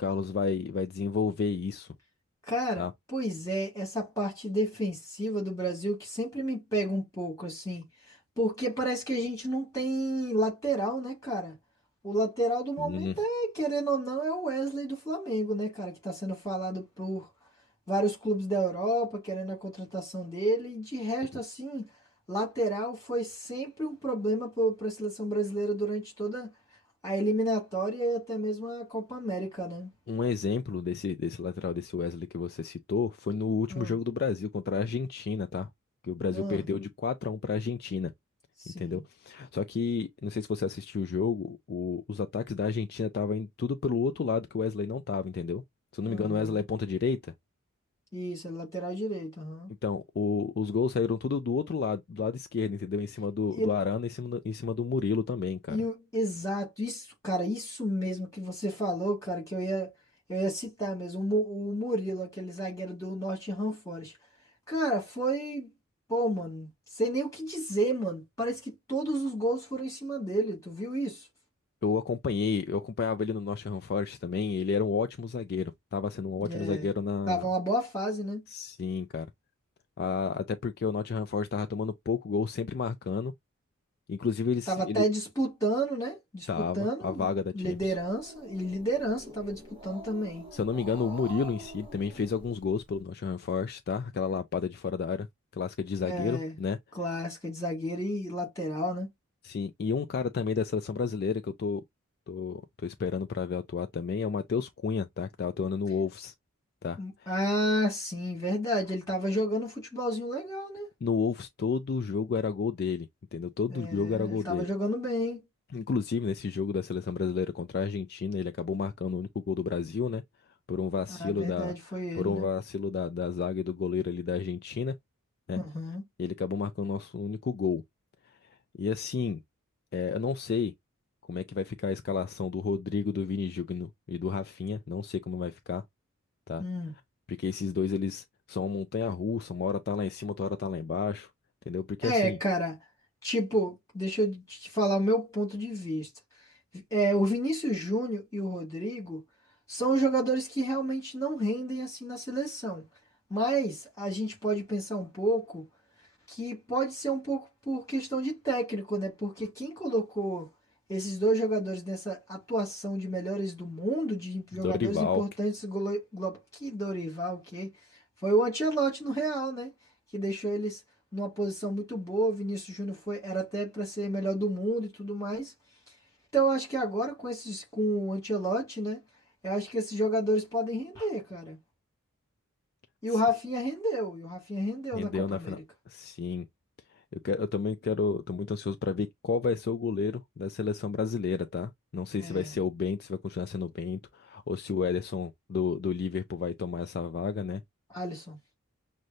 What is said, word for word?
Carlos vai, vai desenvolver isso, Cara, tá? pois é, essa parte defensiva do Brasil que sempre me pega um pouco, assim, porque parece que a gente não tem lateral, né, cara? O lateral do momento Hum, é, querendo ou não, é o Wesley do Flamengo, né, cara, que tá sendo falado por vários clubes da Europa, querendo a contratação dele, e de resto, assim, lateral foi sempre um problema para a seleção brasileira durante toda a eliminatória e até mesmo a Copa América, né? Um exemplo desse, desse lateral, desse Wesley que você citou, foi no último Ah, jogo do Brasil contra a Argentina, tá? Que o Brasil ah, perdeu de quatro a um para a Argentina, entendeu? sim. Só que, não sei se você assistiu o jogo, o- os ataques da Argentina estavam indo tudo pelo outro lado que o Wesley não tava, entendeu? Se eu não me engano, o Wesley é Aham. ponta direita. Isso, é lateral direito, aham. Então, o- os gols saíram tudo do outro lado, do lado esquerdo, entendeu? Em cima do, do E, Arana, em cima do, em cima do Murilo também, e cara. o- exato, isso, cara, isso mesmo que você falou, cara, que eu ia, eu ia citar mesmo, o, Mu- o Murilo, aquele zagueiro do Nottingham Forest. Cara, foi, pô, mano, sem nem o que dizer, mano. Parece que todos os gols foram em cima dele, tu viu isso? Eu acompanhei, eu acompanhava ele no Nottingham Forest também, ele era um ótimo zagueiro. Tava sendo um ótimo É, zagueiro tava na. uma boa fase, né? Sim, cara. Ah, até porque o Nottingham Forest tava tomando pouco gol, sempre marcando. Inclusive, ele, Tava até ele disputando, né? tava a Disputando vaga da Champions. liderança e liderança tava disputando também. Se eu não me engano, o Murilo em si ele também fez alguns gols pelo Nottingham Forest, tá? Aquela lapada de fora da área, clássica de zagueiro, É, né? clássica de zagueiro e lateral, né? Sim, e um cara também da seleção brasileira que eu tô, tô, tô esperando pra ver atuar também é o Matheus Cunha, tá? Que tá atuando no Wolves, tá? Ah, sim, verdade. Ele tava jogando um futebolzinho legal, né? No Wolves todo jogo era gol dele, entendeu? Todo jogo era É, ele gol tava dele. jogando bem. Inclusive, nesse jogo da seleção brasileira contra a Argentina, ele acabou marcando o único gol do Brasil, né? Por um Ah, vacilo da, verdade, foi por ele, um né? vacilo da, da zaga e do goleiro ali da Argentina, né? Uhum. Ele acabou marcando o nosso único gol. E assim, é, eu não sei como é que vai ficar a escalação do Rodrigo, do Vini Júnior e do Rafinha. Não sei como vai ficar, tá? Hum, Porque esses dois, eles são uma montanha-russa. Uma hora tá lá em cima, outra hora tá lá embaixo, entendeu? Porque É, assim, cara, tipo, deixa eu te falar o meu ponto de vista. É, o Vinícius Júnior e o Rodrigo são jogadores que realmente não rendem assim na seleção. Mas a gente pode pensar um pouco que pode ser um pouco por questão de técnico, né? Porque quem colocou esses dois jogadores nessa atuação de melhores do mundo, de jogadores Dorival, importantes, golo- glo- que Dorival, que foi o Ancelotti no Real, né? Que deixou eles numa posição muito boa. Vinícius Júnior foi, era até para ser melhor do mundo e tudo mais. Então eu acho que agora com esses, com o Ancelotti, né? Eu acho que esses jogadores podem render, cara. E o sim, Rafinha rendeu, e o Rafinha rendeu na rendeu Copa na final. América. Sim. Eu, quero, eu também quero, tô muito ansioso para ver qual vai ser o goleiro da seleção brasileira, tá? Não sei se vai ser É. o Bento, se vai continuar sendo o Bento, ou se o Ederson do, do Liverpool vai tomar essa vaga, né? Alisson.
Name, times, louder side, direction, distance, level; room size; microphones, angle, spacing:
voice 1, 0.0-1.9 2.8-2.9 12.8-13.2 30.1-35.7 36.0-38.1 38.8-45.6 45.9-47.3 49.8-55.8 71.8-77.4 78.5-79.3 80.0-83.3 84.1-85.1 86.5-87.9 90.5-95.3 95.5-96.8 99.4-101.8 102.3-106.3 106.8-107.4 111.0-114.7 115.7-120.2 120.7-124.9 125.5-125.6 126.2-127.8 128.8-129.4 129.9-130.7 131.3-135.8 136.5-136.6 137.3-141.3 141.7-142.4 164.5-165.2 183.1-183.2 184.9-185.6 185.9-186.5 186.9-197.6, left 5 dB, 45° left, 0.3 m, -31 dB
voice 2, 2.5-2.9 3.1-7.8 8.4-11.5 12.0-17.3 17.9-21.9 22.3-26.5 27.0-29.9 33.7-34.0 36.3-36.6 38.6-39.0 46.1-46.6 48.1-49.7 53.5-53.7 55.7-59.9 60.3-64.1 64.7-65.7 66.1-66.7 66.9-71.2 76.4-76.9 77.3-78.4 84.7-90.4 96.0-96.6 96.9-99.1 107.0-110.9 113.7-115.4 121.1-122.5 125.6-126.0 136.6-136.9 142.0-142.7 143.2-146.1 146.9-149.2 149.7-152.8 153.3-155.6 156.3-160.5 160.9-167.7 168.2-169.7 170.1-170.8 171.1-175.5 176.3-179.0 179.4-181.6 183.0-185.6 192.1-192.5 197.9-198.4, right 1 dB, 15° left, 2.1 m, -31 dB
Growling, 87.6-93.0, right 1 dB, 25° right, 1.5 m, -46 dB
6.2 x 2.1 x 2.6 m
head